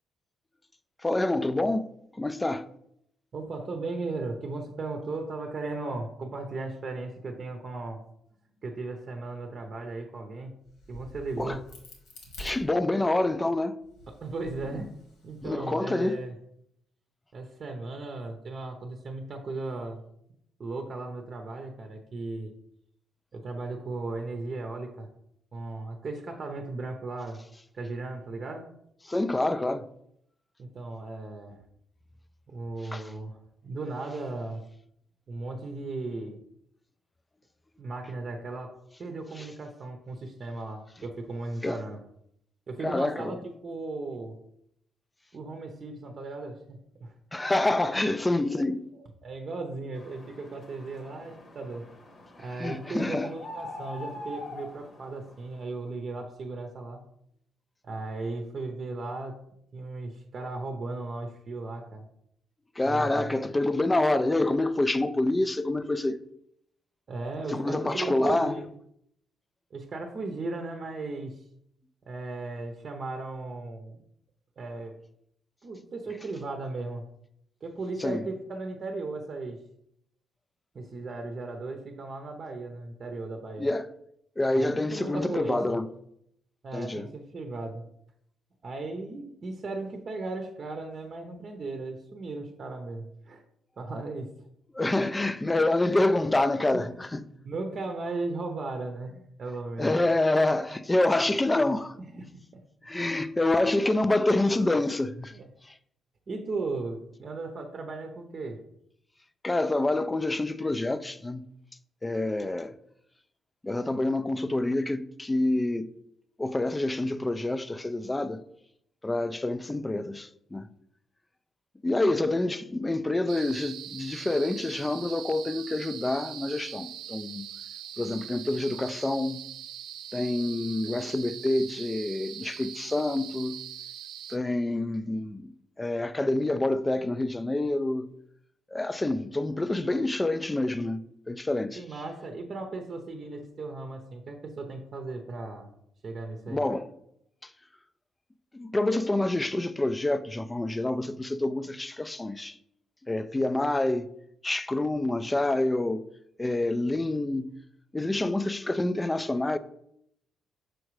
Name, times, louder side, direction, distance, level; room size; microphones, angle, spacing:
voice 1, 1.0-1.9 2.2-2.7 11.4-11.6 12.4-13.8 15.4-16.2 29.1-29.9 32.8-33.1 39.4-39.5 41.6-41.8 42.8-43.4 47.3-48.8 52.6-53.3 62.8-66.2 67.5-68.6 78.0-78.2 83.6-83.9 84.4-85.9 86.7-87.1 94.7-97.3 99.8-102.0 102.8-105.3 105.6-105.7 109.4-111.4 112.0-112.7 113.6-115.9 116.4-118.4 119.0-120.7 121.8-127.5 128.0-129.4 130.1-133.6 134.3-135.5 135.8-138.1 138.7-141.8 146.5-146.9 147.4-147.5 148.5-152.6 153.1-154.1 154.4-156.1 156.4-157.5 157.9-159.6, left 2 dB, 15° left, 0.4 m, -27 dB
voice 2, 3.3-8.0 8.6-10.6 10.9-11.6 14.2-14.9 15.2-16.3 17.3-20.0 20.6-22.5 23.3-25.1 25.5-27.4 27.7-28.7 30.6-31.6 32.5-34.6 35.3-36.4 37.8-38.7 39.0-42.0 42.7-43.4 43.6-44.4 45.3-47.1 47.9-48.0 48.9-51.8 52.4-57.0 57.8-59.4 59.7-62.0 62.9-63.1 67.1-68.7 69.7-71.4 72.1-74.0 74.6-74.9 75.6-77.0 77.6-79.6 80.7-83.7 84.5-85.8 86.6-87.8 88.6-93.4 93.8-94.3 95.6-95.7 96.7-97.0 97.4-100.0 102.0-102.2 105.3-105.5 106.3-108.6 139.8-140.0 141.8-145.7 146.0-146.6, right 3 dB, 45° right, 0.7 m, -36 dB
Crack, 10.6-13.3 13.8-15.5, left 1 dB, 90° left, 1.6 m, -47 dB
sound 1, 50.0-55.5, left 1 dB, 45° left, 0.9 m, -44 dB
sound 2, 123.3-134.4, right 10 dB, 85° right, 0.4 m, -42 dB
6.3 x 4.9 x 3.1 m
cardioid pair, 90°, 0 cm